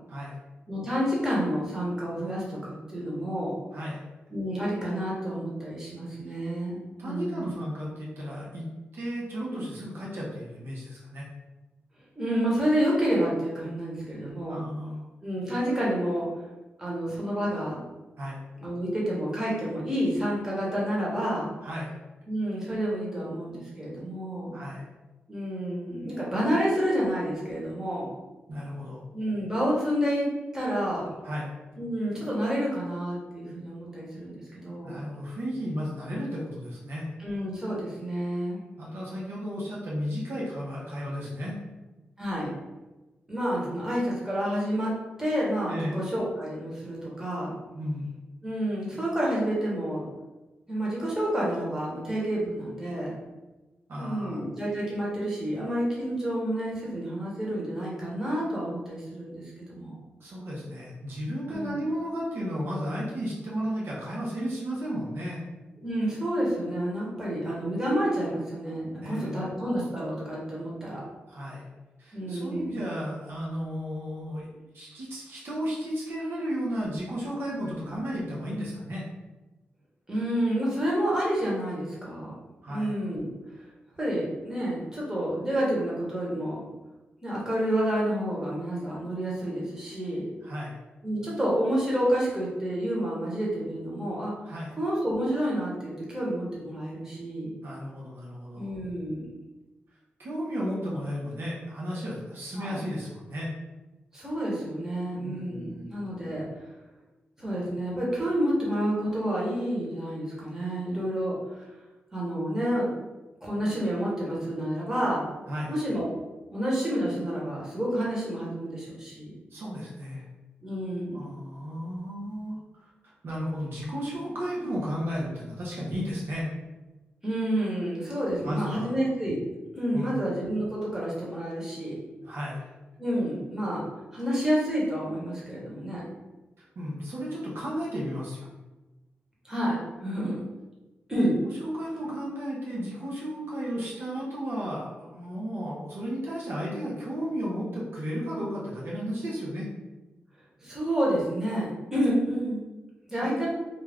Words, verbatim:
はい。もう短時間の参加を増やすとかっていうのも、はい。うん、ありかなとは思ったりしますね。う短時間のん。参加って言ったら、行ってちょろっとしてすぐ帰っちゃうっていうイメージですかね？うん、ま、それで良ければっていう感じなんですけれども、あうん、短時間でも、あの、その場が、あ、はい。あの、いてても帰ってもいい参加型ならば、はい。うん、それでもいいとは思うんですけれども、はい。うん、なんか場慣れするじゃないですけれども、なるほど。うん、場を積んでいったら、はい。うん、ちょっと慣れるかなっていう風に思ったりするんですけど。なるほど、雰囲気にまず慣れるってことですね。うん、そうですね。また先ほどおっしゃった短い会話会話ですね。はい。まあ、その挨拶から始まって、まあ、自己ええ。紹介でもするとか、うん。うん、それから始めても、ね、ま、自己紹介ならば、ま、定型文なんで、うああ、ん、大体決まってるし、あまり緊張もね、せずに話せるんじゃないかなとは思ったりするんですけども。そうですね。自分がうん。何者かっていうのをまず相手に知ってもらわなきゃ会話成立しませんもんね。うん、そうですよね。あの、やっぱり、あの、身構えちゃいますよね。この人ええ、だどんな人だろうとかって思ったら。はい。うそういう意味じん。ゃ、あの、引きつ人を引きつけられるような自己紹介文をちょっと考えてみた方がいいんですかね？うん、ま、それもありじゃないですか。うはい。ん。やっぱりね、ちょっとネガティブなことよりも、ね、明るい話題の方が皆さん乗りやすいですし、はい。うん、ちょっと面白おかしく言ってユーモア交えてみるのも、あ、はい。この人面白いなって言って興味持ってもらえるし、なるほどなるほうど。ん、興味を持ってもらえればね、話は進めやはい。すいですもんね。そうですよね。ううん。なので、そうですね、やっぱり興味持ってもらうことはいいんじゃないですかね。いろいろあのね、こんな趣味を持ってますならば、はい。もしも同じ趣味の人ならば、すごく話も弾むでしょうし。そうですね。うん。ああ、なるほど。自己紹介文を考えるっていうのは確かにいいですね。うん、そうですね。まあ、始まずは。めやすい。うん、まずうん。は自分のことからしてもらえるし、はい。うん、まあ、話しやすいとは思いますけれどもね。うん、それちょっと考えてみますよ。はい。自己紹介文を考えて、自己紹介をした後は、もうそれに対して相手が興味を持ってくれるかどうかってだけの話ですよね。そうですね。うん。で、相手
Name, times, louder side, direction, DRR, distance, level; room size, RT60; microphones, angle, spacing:
voice 1, 0.1-0.4 3.7-4.0 7.0-8.7 8.9-11.3 14.5-15.1 18.2-18.4 21.6-21.9 24.5-24.9 28.5-29.0 31.2-31.5 34.8-37.1 38.8-41.6 43.7-43.8 45.7-46.0 47.7-48.1 53.9-54.4 60.2-65.4 69.0-69.4 71.3-71.7 72.0-74.5 74.7-79.1 82.6-82.9 90.4-90.7 94.5-94.7 97.6-98.7 100.2-103.5 105.2-106.0 115.5-115.8 119.5-120.3 121.1-126.5 128.4-128.9 129.9-130.2 132.2-132.6 136.6-138.5 141.6-149.7 153.2-153.5, equal, 75° right, -5 dB, 0.8 m, -34 dB
voice 2, 0.7-3.5 4.3-7.5 12.2-14.6 15.2-16.3 16.8-17.8 18.6-21.5 22.3-24.6 25.3-28.0 29.1-30.3 30.5-31.1 31.8-35.0 37.2-38.6 42.2-42.5 43.3-47.5 48.4-50.1 50.7-53.1 54.0-59.9 61.5-61.8 65.8-71.0 72.1-72.8 80.1-82.3 82.7-83.3 83.6-83.7 84.0-86.6 87.2-90.3 91.0-94.3 94.8-97.6 98.6-99.3 102.6-102.8 104.1-106.4 107.4-111.7 112.1-112.9 113.4-115.2 115.7-116.1 116.5-119.3 120.6-121.3 127.2-129.4 129.7-131.9 133.0-133.8 134.1-136.0 139.5-140.3 141.1-141.3 150.6-152.6 153.1-153.5, equal, 15° right, -6 dB, 1.1 m, -29 dB
2.5 x 2.3 x 3.4 m, 1.1 s
cardioid pair, 85°, 4 cm